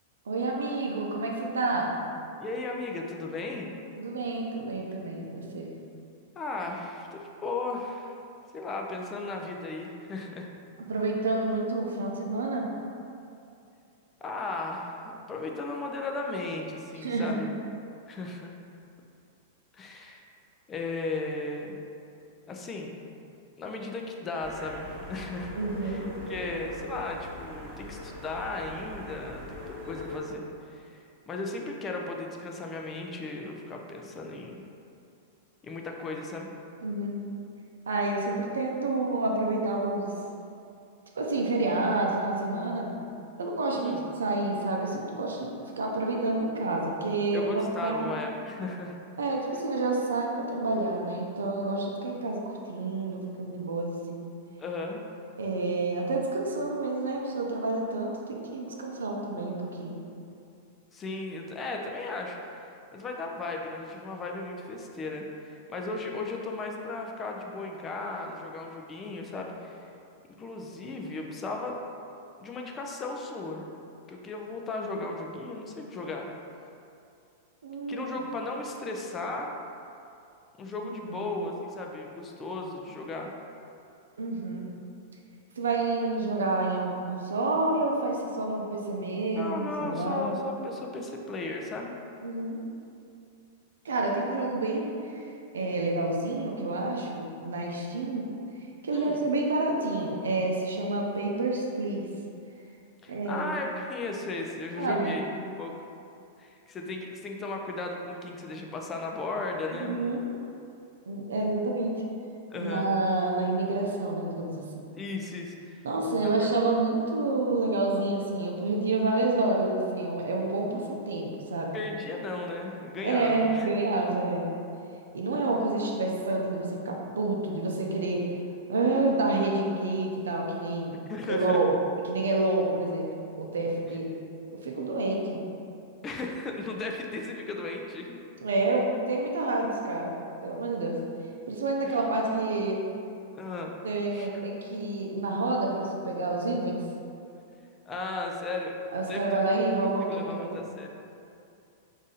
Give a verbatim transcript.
Oi, amigo, como é que você tá? E aí, amiga, tudo bem? Tudo bem, tô bem também, e você? Ah, tô de boa. Sei lá, pensando na vida aí. Aproveitando muito o final de semana? Ah, aproveitando moderadamente, assim, sabe? É. Assim, na medida que dá, sabe? Uhum. Porque, sei lá, tipo, tem que estudar ainda, tem muita coisa pra fazer. Mas eu sempre quero poder descansar minha mente e não ficar pensando em, em muita coisa, sabe? Uhum. Ah, eu sempre tento aproveitar os, tipo assim, feriados, final de semana. Eu não gosto muito de sair, sabe? Eu sempre gosto de ficar aproveitando em casa, Eu porque gostava uma época. é, tipo assim, eu já saio pra trabalhar, né? Então eu gosto de ficar em casa curtindo, ficando de boas, assim. Aham. É, até descansando mesmo, né? A pessoa trabalha tanto, tem que descansar também um pouquinho. Sim, eu- é, também acho. Mas vai dar vibe, né? Tipo, uma vibe muito festeira. Mas hoje, hoje eu tô mais pra ficar de boa em casa, jogar um joguinho, sabe? Inclusive, eu precisava de uma indicação sua. Que eu queria voltar a jogar um joguinho, eu não sei o que jogar. Queria um jogo pra não me estressar, um jogo de boa, assim, sabe? Gostoso de jogar. Uhum. Você vai jogar em algum console ou faz só no P C Não, mesmo, no não, eu sou, eu celular? sou, eu sou P C player, sabe? Uhum. Cara, tem um jogo bem é, legalzinho que eu acho, na Steam, que ele deve Hum. ser bem baratinho. É, se chama Papers, Please. Ah, É, eu conheço esse, eu já joguei cara, um pouco. Que você tem que, você tem que tomar cuidado com quem que você deixa passar na borda, né? uhum, é exatamente. Aham. Na, na imigração, né, digamos assim. Isso, isso. Nossa, eu achava muito legalzinho, assim. Eu perdia várias horas, assim. É um bom passatempo, sabe? Perdia não, né? Ganhava. É, ganhava, é. E não é uma coisa estressante de você ficar puto, de você querer ah, dar rage quit e tal, que nem LOL, que nem é LOL, por exemplo, o T F T. Eu fico doente. No D F T você fica doente. É, eu tenho muita raiva desse cara, pelo amor de Deus. Principalmente naquela parte que Ah, é, tem que, na roda, pra você pegar os itens, ah, sério. aí os caras Sempre vão lá e não roubam consigo levar tudo. muito a sério.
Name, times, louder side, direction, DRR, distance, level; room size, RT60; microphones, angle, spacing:
voice 1, 0.3-1.9 4.0-5.7 10.9-12.7 17.0-17.4 25.5-26.0 36.8-37.1 37.9-40.1 41.1-42.9 43.4-48.2 49.2-54.3 55.4-60.0 77.6-78.1 81.1-81.3 84.2-84.7 85.6-90.4 92.2-92.6 93.8-95.2 95.5-98.3 98.8-102.0 103.1-103.5 104.8-105.2 109.7-110.3 111.1-112.0 112.6-114.6 115.8-121.8 123.0-124.5 125.1-128.2 128.7-130.9 131.3-131.8 132.0-133.1 133.4-134.1 134.6-135.4 138.4-141.0 141.5-142.8 143.8-146.8 148.9-150.6, right 2 dB, 80° right, 0 dB, 0.6 m, -29 dB
voice 2, 2.4-3.7 6.3-8.2 8.5-10.5 14.2-17.5 18.1-18.5 19.7-20.2 20.7-21.8 22.5-23.0 23.6-25.5 25.8-34.6 35.6-36.5 43.8-44.1 47.3-49.0 54.6-55.0 60.9-69.9 70.4-71.8 72.4-73.7 74.1-76.3 77.9-79.5 80.6-83.3 89.4-91.9 98.9-99.2 103.0-105.3 105.6-105.7 106.4-110.2 112.5-112.9 115.0-115.9 116.1-116.5 121.7-123.7 131.1-131.6 136.0-138.2 141.8-142.0 143.3-143.7 144.1-144.3 147.9-148.7 149.1-150.9, left 3 dB, 25° left, 1 dB, 0.5 m, -36 dB
sound 1, 24.4-30.2, left 1 dB, 45° right, 1.3 m, -41 dB
3.6 x 2.6 x 4.0 m, 2.6 s
hypercardioid pair, 100°, 0 cm